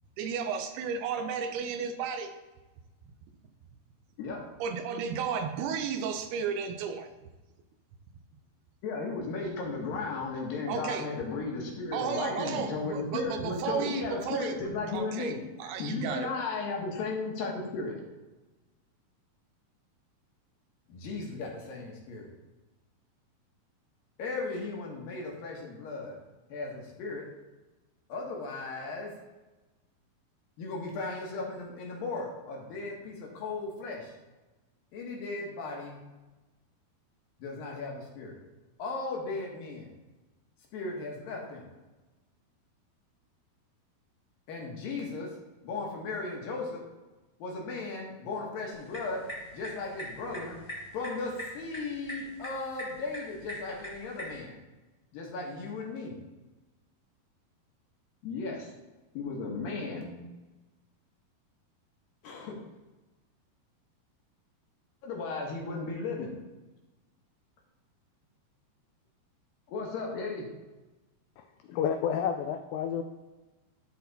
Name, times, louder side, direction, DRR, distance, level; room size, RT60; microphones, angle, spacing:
voice 1, 0.2-2.3 4.6-7.1 10.7-11.1 11.9-14.5 14.9-15.3 15.6-16.3, right 6 dB, 80° right, 7 dB, 2.7 m, -33 dB
voice 2, 8.8-18.0 20.9-22.3 24.2-26.2 26.5-27.3 28.1-29.2 30.6-34.1 34.9-36.0 37.4-38.4 38.8-39.9 40.7-41.7 44.5-45.4 45.6-46.9 47.4-50.6 50.9-54.6 55.1-56.2 58.2-58.7 59.1-60.3 62.2-62.6 65.0-66.3 69.7-70.5, left 3 dB, 70° left, -1 dB, 2.9 m, -36 dB
sound 1, 48.7-54.4, equal, 25° left, 1.9 m, -43 dB
voice 3, 71.4-73.0, left 8 dB, 90° left, 6 dB, 2.0 m, -30 dB
12.5 x 4.2 x 4.0 m, 1.1 s
omnidirectional pair, 4.6 m